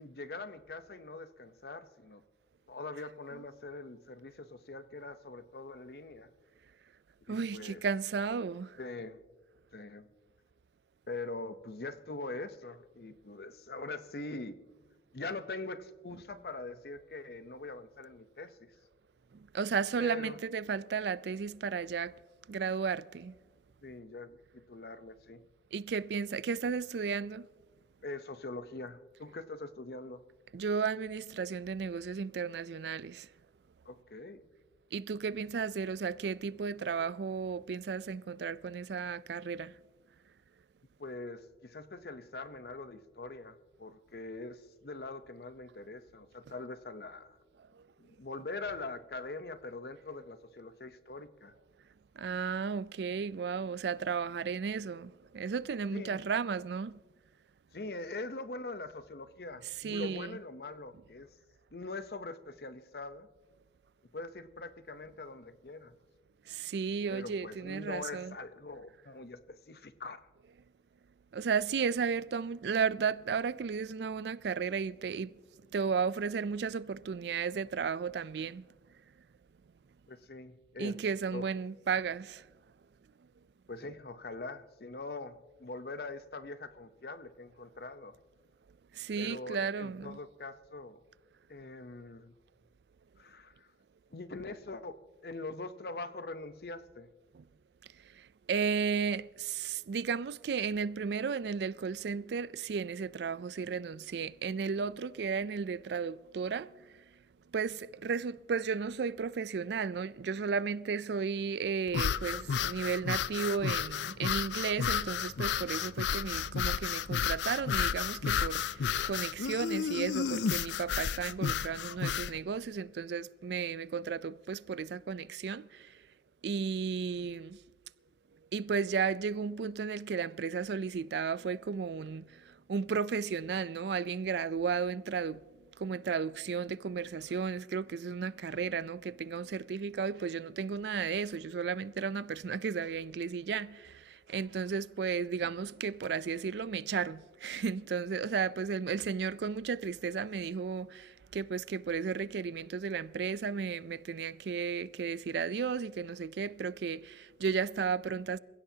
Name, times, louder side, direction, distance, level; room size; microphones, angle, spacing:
voice 1, 0.0-2.2 2.7-6.3 7.3-7.8 8.8-9.2 9.7-10.1 11.1-14.6 15.1-18.7 20.0-20.4 23.8-25.4 28.0-30.2 33.8-34.5 41.0-47.4 48.0-51.5 55.9-56.2 57.7-61.3 61.7-63.3 64.1-65.9 67.1-70.2 80.1-81.0 81.3-81.5 83.7-88.1 89.2-91.0 91.5-92.3 93.2-93.7 94.1-97.1, left 3 dB, 60° left, 0.8 m, -43 dB
voice 2, 7.3-8.8 19.3-22.1 22.5-23.3 25.7-27.5 30.5-33.3 34.9-39.7 52.2-57.0 59.8-60.4 66.5-68.3 71.3-75.3 75.7-78.6 80.8-82.4 88.9-90.2 97.3-97.4 98.5-106.7 107.5-125.9 126.4-127.6 128.5-135.4 135.8-158.4, right 6 dB, 75° right, 0.4 m, -34 dB
Fast breathing struggle male, 111.9-122.4, left 7 dB, 85° left, 0.4 m, -32 dB
28.0 x 16.0 x 2.8 m
head